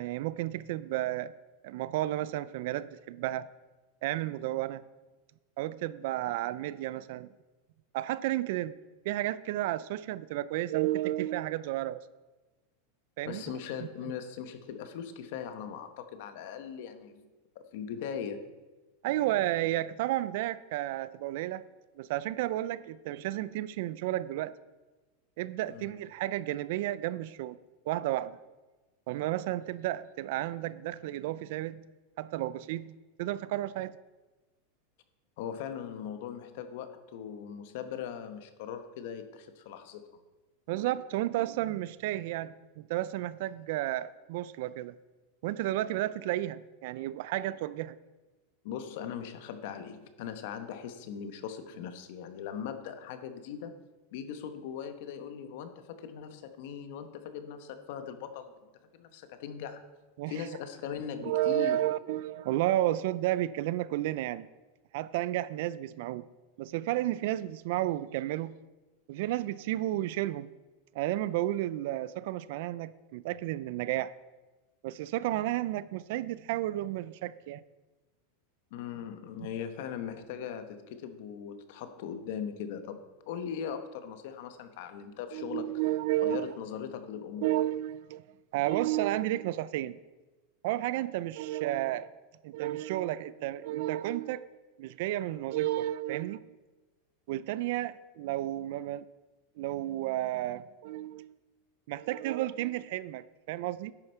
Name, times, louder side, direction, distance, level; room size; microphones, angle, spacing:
voice 1, 0.0-1.3 1.6-3.5 4.0-4.8 5.6-7.3 7.9-8.7 9.1-12.0 13.2-13.4 19.0-21.6 22.0-24.5 25.4-27.6 27.9-28.4 29.1-31.8 32.2-33.9 40.7-44.9 45.4-48.0 60.2-60.5 61.2-64.5 64.9-66.3 66.6-68.5 69.1-70.5 70.9-74.1 74.8-77.6 79.4-79.5 85.3-86.5 87.4-88.2 88.5-90.0 90.6-92.1 92.4-94.5 94.8-96.6 97.3-99.0 99.6-101.3 101.9-103.9, right 15 dB, 55° right, 0.3 m, -32 dB
voice 2, 13.2-17.3 17.5-18.4 25.7-26.0 35.4-40.1 48.6-53.7 54.1-58.5 58.9-59.8 60.3-61.8 78.7-85.7 86.2-87.5, left 8 dB, 50° left, 0.9 m, -40 dB
10.5 x 7.8 x 4.4 m
supercardioid pair, 170°, 0 cm